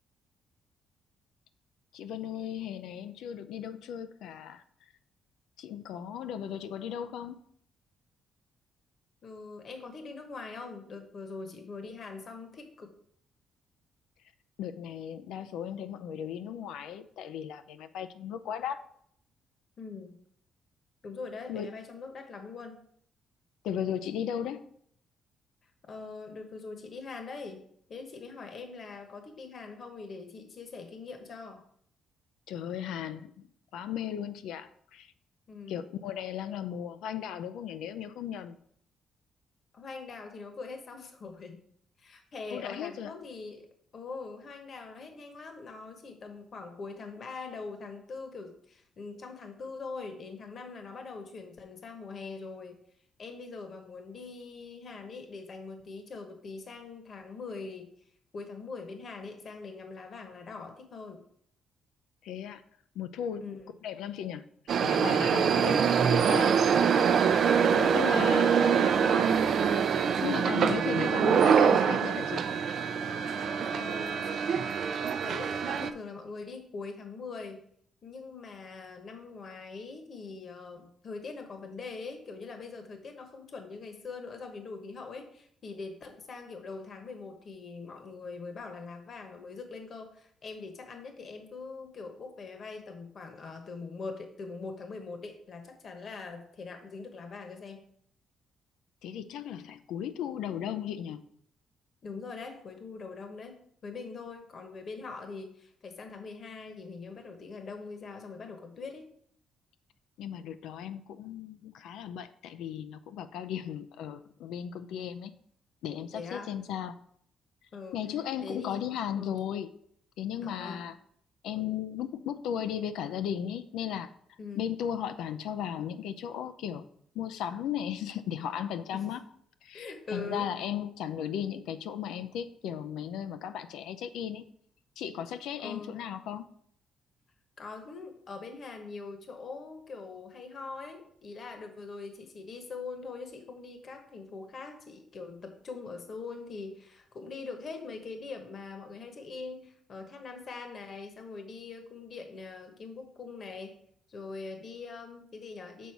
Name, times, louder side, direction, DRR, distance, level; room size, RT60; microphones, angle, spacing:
voice 1, 1.9-4.6 5.6-7.4 14.6-18.8 21.5-21.7 23.6-24.6 32.5-33.3 33.7-35.1 35.7-38.6 42.5-43.1 62.2-62.6 62.9-63.4 63.8-64.4 64.8-66.6 67.9-68.5 70.2-72.5 99.0-101.2 110.2-115.3 115.8-117.0 117.9-119.7 120.2-121.0 121.4-124.1 124.6-126.9 127.1-129.2 129.6-134.5 135.0-136.5, left 9 dB, 85° left, 11 dB, 0.5 m, -36 dB
voice 2, 9.2-12.9 19.8-20.1 21.0-22.8 25.9-27.6 27.9-31.6 35.5-35.8 39.7-41.6 42.0-43.7 43.9-52.8 53.2-57.9 58.3-61.2 63.4-63.7 65.5-65.8 67.6-69.4 73.7-74.6 75.2-77.6 78.0-97.9 102.0-103.5 103.8-109.1 116.1-116.5 117.7-118.0 118.4-118.8 119.2-119.4 120.4-120.8 124.4-124.7 128.9-129.1 129.7-130.5 135.6-136.0 137.6-153.8 154.1-155.9, left 4 dB, 50° left, 5 dB, 1.1 m, -42 dB
sound 1, 64.7-75.9, right 7 dB, 65° right, 0.5 m, -25 dB
6.4 x 4.0 x 5.8 m, 0.66 s
cardioid pair, 90°, 0 cm